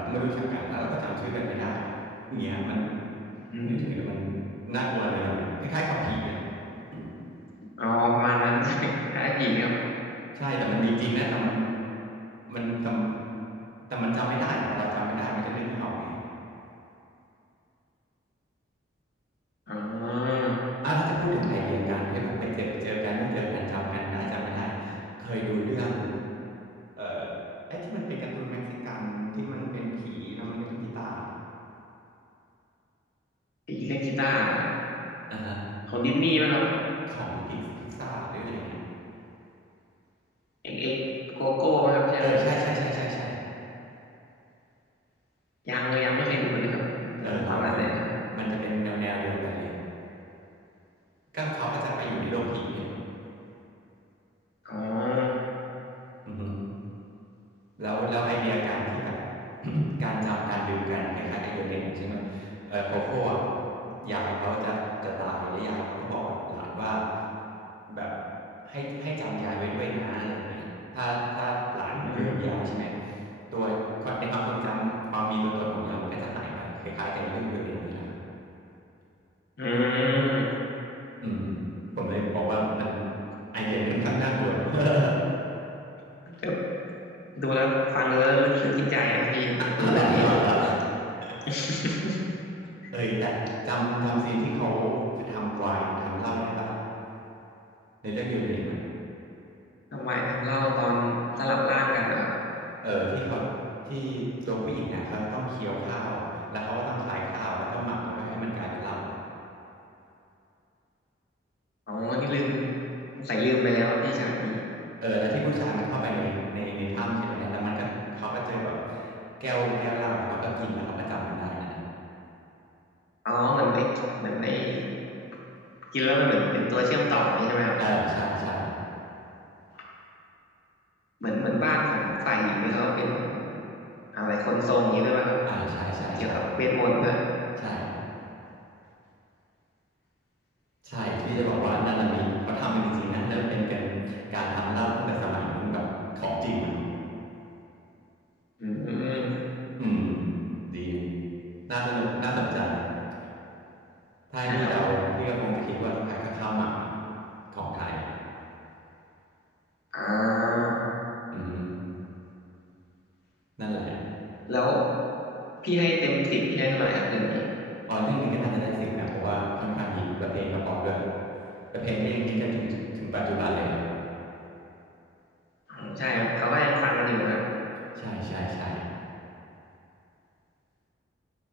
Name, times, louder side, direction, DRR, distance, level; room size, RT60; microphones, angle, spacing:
voice 1, 0.0-1.9 2.3-3.0 3.6-4.3 4.7-6.4 6.9-7.1 10.3-11.7 12.5-13.1 13.9-16.2 20.8-26.1 27.0-27.3 27.7-31.2 35.3-35.6 37.1-38.7 42.2-43.3 47.2-47.8 48.3-49.7 51.3-52.9 56.3-56.6 57.8-59.1 59.6-63.4 64.0-64.8 65.0-66.2 66.5-67.0 67.9-68.1 68.6-70.7 70.9-72.9 73.5-73.7 74.0-78.1 81.2-81.6 82.0-82.9 83.5-85.1 89.8-90.7 91.4-91.5 92.9-93.3 93.6-96.8 98.0-98.7 102.8-103.4 103.9-109.1 115.0-117.8 118.1-119.1 119.4-121.7 127.8-128.7 135.5-136.5 137.6-137.9 140.8-145.8 146.2-146.7 149.8-150.2 150.7-151.0 151.7-152.9 154.3-156.9 157.5-158.0 161.3-161.7 163.6-163.9 167.9-171.0 171.7-173.8 178.0-178.8, right 1 dB, 55° right, -5 dB, 0.8 m, -29 dB
voice 2, 3.4-4.0 7.8-9.7 19.7-20.6 33.7-34.8 35.9-36.6 40.6-41.0 41.4-42.4 45.7-48.1 54.6-55.3 71.9-72.3 79.6-80.5 86.3-86.5 87.4-90.3 91.5-92.2 99.9-102.3 111.9-112.7 113.2-114.6 123.2-123.9 124.2-124.8 125.9-127.8 129.8-129.9 131.2-133.5 134.1-135.3 136.0-136.3 136.6-137.2 148.6-149.3 154.4-154.7 159.9-160.8 164.5-164.8 165.6-167.4 175.7-177.4, left 1 dB, 60° left, -3 dB, 0.6 m, -26 dB
4.8 x 4.1 x 2.5 m, 2.8 s
head